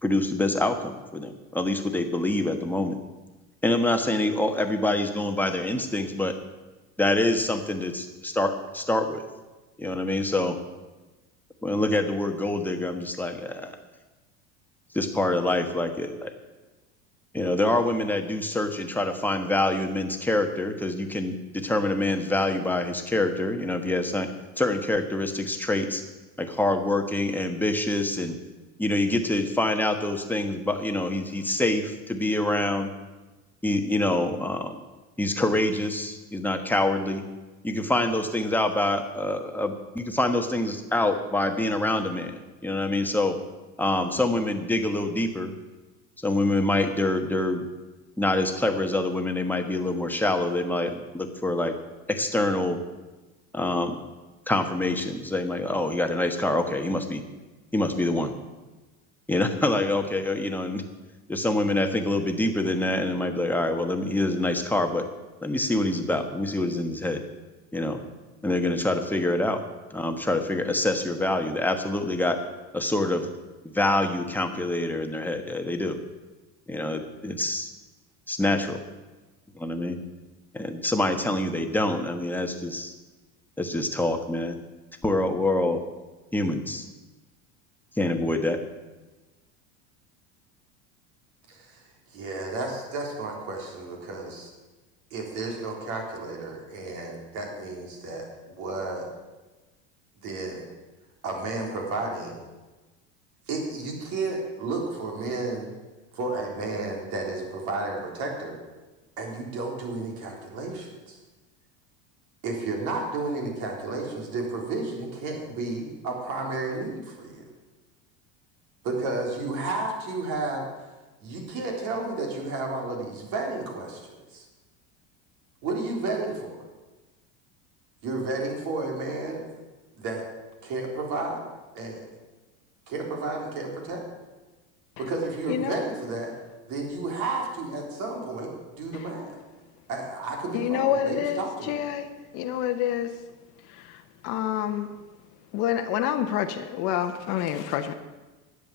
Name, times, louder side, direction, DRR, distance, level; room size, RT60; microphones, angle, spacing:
voice 1, 0.0-3.0 3.6-6.4 7.0-9.2 9.8-10.6 11.6-13.7 14.9-16.3 17.3-26.0 26.4-28.4 28.8-32.9 33.6-34.8 35.2-37.2 37.6-43.4 43.8-45.5 46.2-47.7 48.2-51.8 52.1-52.8 53.5-54.0 54.5-57.2 57.7-58.3 59.3-60.8 61.3-65.0 65.4-67.2 67.7-68.0 68.4-69.6 69.9-72.4 72.7-73.3 73.6-76.0 76.7-77.7 78.3-78.8 79.5-80.0 80.5-82.9 83.6-84.6 85.0-85.8 86.3-86.9 88.0-88.6, left 1 dB, 5° left, 5 dB, 1.3 m, -26 dB
voice 2, 91.5-91.8 92.1-94.5 95.1-99.1 100.2-100.6 101.2-102.4 103.5-105.7 106.1-108.6 109.2-111.2 112.4-117.4 118.8-120.6 121.2-124.5 125.6-126.6 128.0-129.6 130.0-130.3 130.6-131.5 131.7-132.1 132.9-134.0 135.0-136.3 136.7-139.3 139.9-141.8, right 3 dB, 60° right, 0 dB, 3.7 m, -32 dB
voice 3, 135.5-135.8 140.5-142.1 142.3-143.2 144.2-144.9 145.5-147.9, left 10 dB, 60° left, 6 dB, 1.0 m, -27 dB
10.5 x 7.8 x 8.7 m, 1.2 s
supercardioid pair, 105°, 34 cm